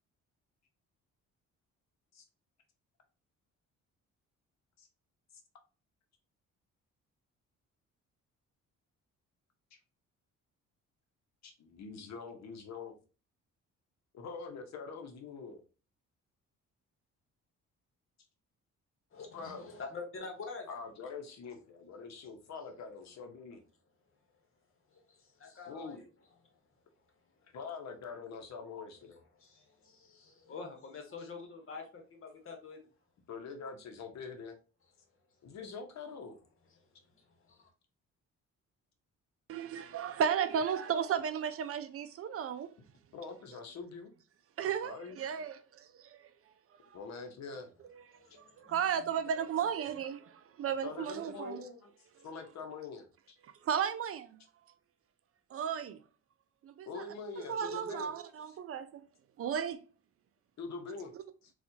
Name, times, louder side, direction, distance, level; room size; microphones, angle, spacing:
voice 1, 11.4-13.0 14.1-15.6 19.3-19.7 20.7-23.6 25.7-26.0 27.5-29.2 31.2-31.3 33.3-34.6 35.4-36.4 43.1-44.1 44.8-45.2 46.9-47.7 50.8-53.4 55.5-55.6 56.9-58.1 58.5-58.6 60.6-61.1 61.4-61.5, left 4 dB, 60° left, 0.9 m, -44 dB
voice 2, 19.1-20.8 24.9-26.1 28.6-28.7 29.4-32.9 37.2-37.7 48.1-49.1, left 4 dB, 45° left, 1.2 m, -47 dB
voice 3, 39.5-42.7 44.6-46.2 48.4-51.6 53.6-54.4 55.5-56.0 56.6-57.0 57.4-59.0 59.4-59.8, right 8 dB, 50° right, 0.4 m, -34 dB
4.2 x 2.4 x 2.7 m
cardioid pair, 90°, 30 cm